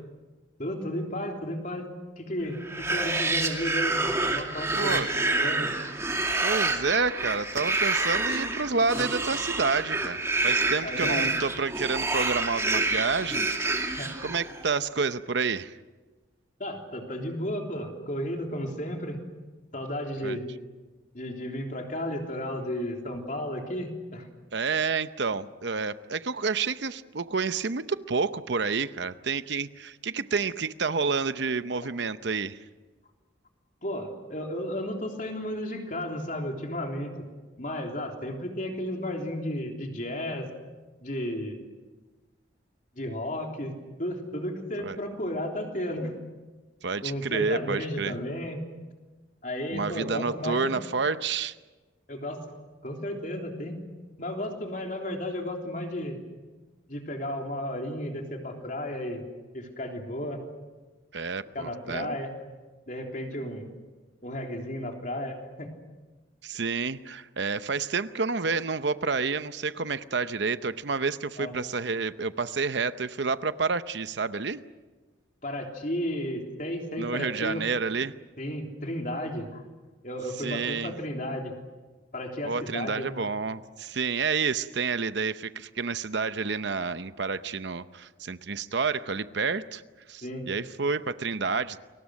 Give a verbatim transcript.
Tudo, tudo em paz, tudo em paz. O que que, que, que anda fazendo na vida aí? Pois é, cara. Tava pensando em ir pros lados aí da tua cidade, cara. Faz tempo que eu não tô pra, querendo programar alguma viagem. Como é que tá as coisas por aí? Tá, tá, tá de boa, pô. Corrido como sempre. Saudade de, de, de vir pra cá, litoral de São Paulo aqui. É, então, é, é que eu achei que eu conheci muito pouco por aí, cara. Tem que, que que tem, que que tá rolando de movimento aí? Pô, eu, eu, eu não tô saindo muito de casa, sabe, ultimamente. Mas, ah, sempre tem aqueles barzinhos de, de jazz, de, de rock, tudo, tudo que você Pode, procurar tá tendo. pode Um crer, pode sertanejo crer. também. Aí, Uma pô, eu vida gosto noturna mais, forte. eu gosto, com certeza tem. Mas eu gosto mais, na verdade, eu gosto mais de, de pegar uma horinha e descer pra praia e, e ficar de boa, É, ficar pô, na é. praia, de repente um, um reguezinho na praia. Sim, é, faz tempo que eu não vejo, não vou pra aí, eu não sei como é que tá direito. A última vez que eu fui pra essa, re- eu passei reto e fui lá pra Paraty, sabe ali? Paraty, sei, sei No Rio de Paraty, Janeiro ali. sim, Trindade. Eu, eu fui bastante pra Sim. Trindade. Paraty é a Boa, Trindade é cidade. bom. Sim, é isso, tem ali, daí fica- fiquei na cidade ali na, em Paraty, no centro histórico, ali perto. E aí Sim. fui pra Trindade.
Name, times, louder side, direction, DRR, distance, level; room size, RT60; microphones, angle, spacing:
voice 1, 0.6-5.0 5.4-5.7 10.8-11.3 13.8-14.1 16.6-19.2 19.7-20.5 21.1-24.3 31.8-31.9 33.8-37.2 37.6-40.5 41.0-41.7 43.0-43.7 44.0-46.1 47.0-48.6 49.4-50.7 52.1-52.4 52.8-53.8 54.2-56.2 56.9-59.3 59.5-60.4 61.5-62.3 62.9-63.7 64.2-65.7 71.4-71.5 75.4-77.7 78.4-79.6 80.0-81.6 82.1-83.1 90.2-90.5, left 1 dB, 40° left, 2 dB, 3.5 m, -33 dB
sound 1, 2.6-14.6, right 2 dB, 15° right, 2.4 m, -28 dB
voice 2, 4.8-5.1 6.4-13.5 13.8-13.9 14.2-15.7 20.2-20.4 24.5-32.6 44.8-45.0 46.8-48.2 49.7-51.6 61.1-62.2 66.4-74.6 77.0-78.1 80.4-80.9 82.4-89.8 90.1-91.8, right 4 dB, 65° right, 12 dB, 0.8 m, -29 dB
29.5 x 23.0 x 6.4 m, 1.3 s
head